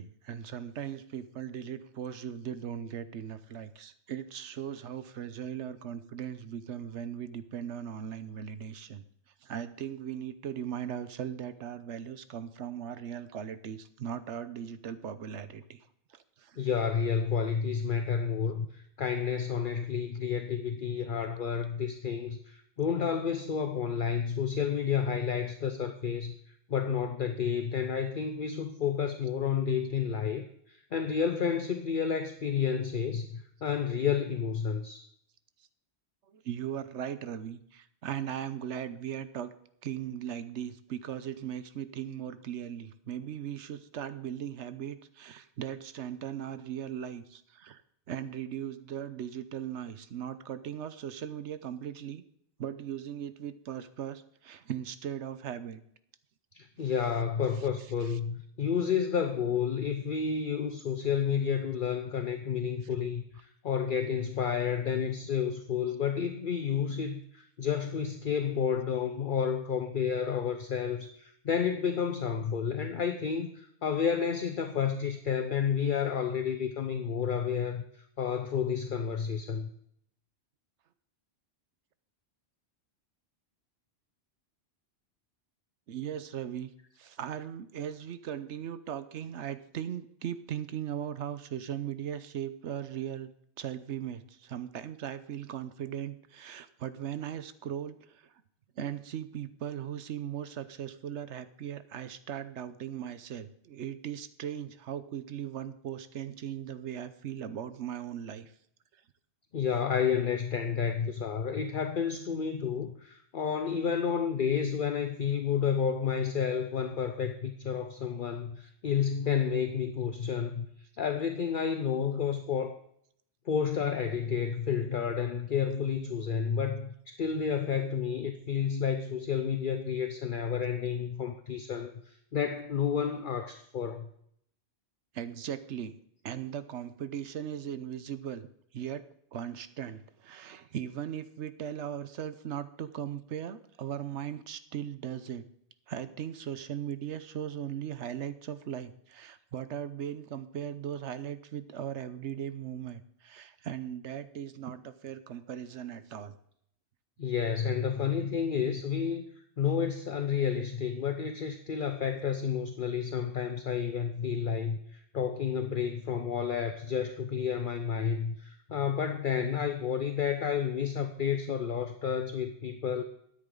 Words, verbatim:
And sometimes people delete posts if they don't get enough likes. It shows how fragile our confidence becomes when we depend on online validation. I think we need to remind ourselves that our values come from our real qualities, not our digital popularity. Yeah, real qualities matter more. Kindness, honestly, creativity, hard work, these things don't always show up online. Social media highlights the surface, but not the depth. And I think we should focus more on depth in life and real friendship, real experiences, and real emotions. You are right, Ravi, and I am glad we are talking like this because it makes me think more clearly. Maybe we should start building habits that strengthen our real lives and reduce the digital noise, not cutting off social media completely, but using it with purpose instead of habit. Yeah, purposeful. Use is the goal. If we use social media to learn, connect meaningfully, or get inspired, then it's useful. But if we use it just to escape boredom or compare ourselves, then it becomes harmful. And I think awareness is the first step, and we are already becoming more aware uh, through this conversation. Yes, Ravi. Are, as we continue talking, I think keep thinking about how social media shapes our real self-image. Sometimes I feel confident, but when I scroll and see people who seem more successful or happier, I start doubting myself. It is strange how quickly one post can change the way I feel about my own life. Yeah, I understand that, Tushar. It happens to me too. On even on days when I feel good about myself, one perfect picture of someone else can make me question everything I know. Those po- posts are edited, filtered, and carefully chosen, but still they affect me. It feels like social media creates a never-ending competition that no one asked for. Exactly. And the competition is invisible, yet constant. Even if we tell ourselves not to compare, our mind still does it. I think social media shows only highlights of life, but our brain compare those highlights with our everyday movement, and that is not a fair comparison at all. Yes, and the funny thing is, we know it's unrealistic, but it still affects us emotionally. Sometimes I even feel like taking a break from all apps just to clear my mind. Uh, but then I worry that I'll miss updates or lost touch with people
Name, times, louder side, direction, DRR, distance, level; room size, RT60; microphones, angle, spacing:
voice 1, 0.0-9.0 9.4-16.7 36.3-39.5 39.8-47.8 48.1-52.2 52.6-55.8 56.8-56.9 57.6-57.7 58.1-58.2 85.9-86.7 87.0-93.3 93.6-98.3 98.8-108.5 135.1-135.9 136.2-138.5 138.7-139.0 139.3-145.4 145.9-156.4, right 9 dB, 85° right, 13 dB, 1.1 m, -38 dB
voice 2, 16.6-26.3 26.7-35.1 56.5-79.7 109.5-120.7 121.0-122.8 123.5-134.1 157.2-159.2 159.6-173.0, left 7 dB, 50° left, 8 dB, 0.9 m, -30 dB
12.5 x 10.0 x 3.8 m, 0.69 s
omnidirectional pair, 1.1 m